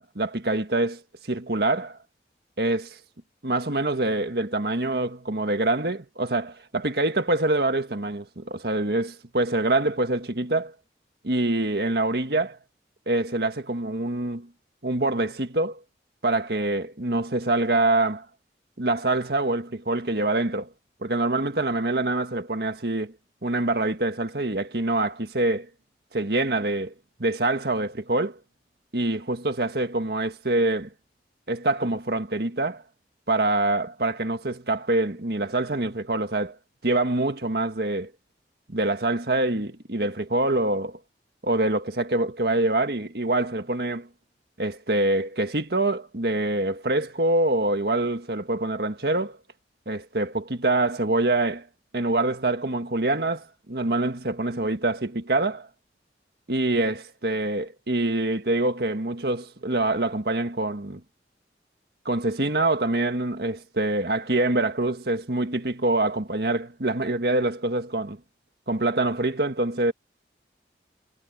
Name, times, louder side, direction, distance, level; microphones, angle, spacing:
voice 1, 0.0-2.0 2.6-3.0 3.4-10.7 11.2-12.6 13.1-14.5 14.8-15.8 16.2-18.3 18.8-20.7 21.0-23.1 23.4-25.7 26.1-26.9 27.2-28.4 28.9-30.9 31.5-32.8 33.3-36.6 36.8-38.1 38.7-41.0 41.4-44.1 44.6-49.4 49.9-51.7 51.9-55.7 56.5-61.0 62.1-68.2 68.7-69.9, right 2 dB, 65° right, 1.7 m, -25 dB
head